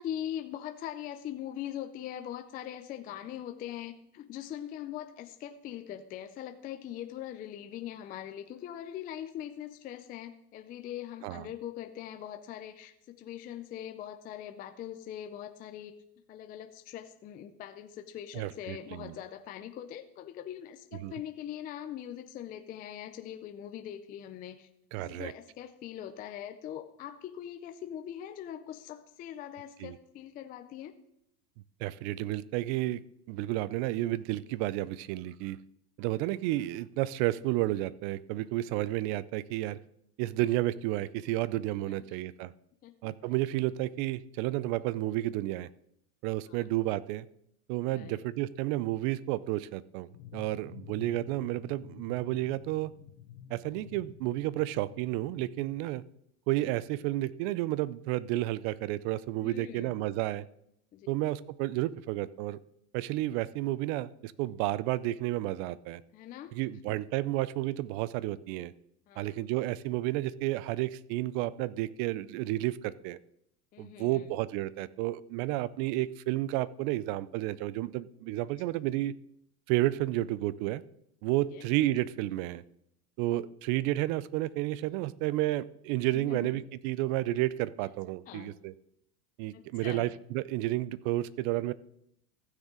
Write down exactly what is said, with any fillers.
कि बहुत सारी ऐसी मूवीज़ होती है, बहुत सारे ऐसे गाने होते हैं, जो सुन के हम बहुत एस्केप फ़ील करते हैं। ऐसा लगता है कि ये थोड़ा रिलीविंग है हमारे लिए क्योंकि ऑलरेडी लाइफ़ में इतने स्ट्रेस हैं, एवरीडे हम हाँ, अंडरगो करते हैं बहुत सारे सिचुएशन से, बहुत सारे बैटल से, बहुत सारी अलग-अलग स्ट्रेस उम, इम्पैक्टिंग सिचुएशन से बहुत डेफ़िनिटली। ज़्यादा पैनिक होते हैं। कभी-कभी हम एस्केप हुँ, करने के लिए ना म्यूज़िक सुन लेते हैं या चलिए कोई मूवी देख ली हमने, जिससे थोड़ा करेक्ट। एस्केप फ़ील होता है। तो आपकी कोई एक ऐसी मूवी है जो आपको सबसे ज़्यादा एस्केप जी, फ़ील करवाती है? डेफ़िनिटली मिलता है कि बिल्कुल आपने ना ये मेरे दिल की बात यहाँ पे छीन ली कि मतलब होता है ना कि इतना स्ट्रेसफुल वर्ल्ड हो जाता है, कभी-कभी समझ में नहीं आता है कि यार इस दुनिया में क्यों आए, किसी और दुनिया में होना चाहिए था। और तब मुझे फ़ील होता है कि चलो ना तुम्हारे पास मूवी की दुनिया है, थोड़ा उसमें हाँ, डूब आते हैं। तो मैं राइट। डेफ़िनिटली उस टाइम ना मूवीज़ को अप्रोच करता हूँ और बोलिएगा ना मेरा मतलब मैं बोलिएगा तो ऐसा नहीं कि मूवी का पूरा शौकीन हूँ, लेकिन ना कोई ऐसी फ़िल्म दिखती है ना जो मतलब थोड़ा दिल हल्का करे, थोड़ा-सा मूवी देख के हुँ, ना मज़ा आए, जी, तो मैं उसको प ज़रूर प्रेफ़र करता हूँ और स्पेशली वैसी मूवी ना जिसको बार-बार देखने में मज़ा आता है। है ना? क्योंकि वन टाइम वॉच मूवी तो बहुत सारी होती हैं। हाँ, हाँ, लेकिन जो ऐसी मूवी ना जिसके हर एक सीन को आप ना देख के रि रिलीव करते हैं, हुँ, वो हुँ, बहुत रेयर होता है। तो मैं ना अपनी एक फ़िल्म का आपको ना एग्ज़ाम्पल देना चाहूँगा जो मतलब एग्ज़ाम्पल क्या मतलब मेरी फ़ेवरेट फ़िल्म जो टू गो टू है, वो ओके। थ्री इडियट फ़िल्म में है। तो थ्री इडियट है ना उसको ना कहीं न कहीं शायद ना उस टाइम मैं इंजीनियरिंग मैंने भी की थी तो मैं रिलेट कर पाता हूँ अच्छा, ठीक से, कि मेरे अच्छा, लाइफ़ पूरा इंजीनियरिंग कोर्स के दौरान में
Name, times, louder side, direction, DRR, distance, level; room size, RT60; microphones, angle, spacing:
voice 1, 0.0-15.9 16.3-24.7 25.0-30.9 41.9-42.0 42.8-42.9 46.5-46.6 47.9-48.2 59.4-59.9 60.9-61.1 66.1-66.5 66.9-67.0 69.1-69.4 73.7-74.3 81.5-81.7 86.1-86.6 88.3-88.5 89.5-90.1, left 11 dB, 20° left, 7 dB, 0.4 m, -42 dB
voice 2, 18.3-19.1 20.9-21.1 24.9-25.3 29.8-30.0 31.8-33.0 33.3-35.6 36.0-39.8 40.2-42.5 43.0-45.7 46.2-47.3 47.7-52.9 53.5-56.0 56.5-60.5 61.1-62.6 62.9-66.0 66.5-68.7 69.2-73.2 73.8-79.1 79.7-80.8 81.2-82.6 83.2-88.7 89.4-91.7, right 16 dB, 45° right, 19 dB, 0.5 m, -31 dB
sound 1, 50.1-55.8, left 10 dB, 60° left, 1.3 m, -50 dB
15.0 x 6.5 x 3.7 m, 0.75 s
supercardioid pair, 130°, 47 cm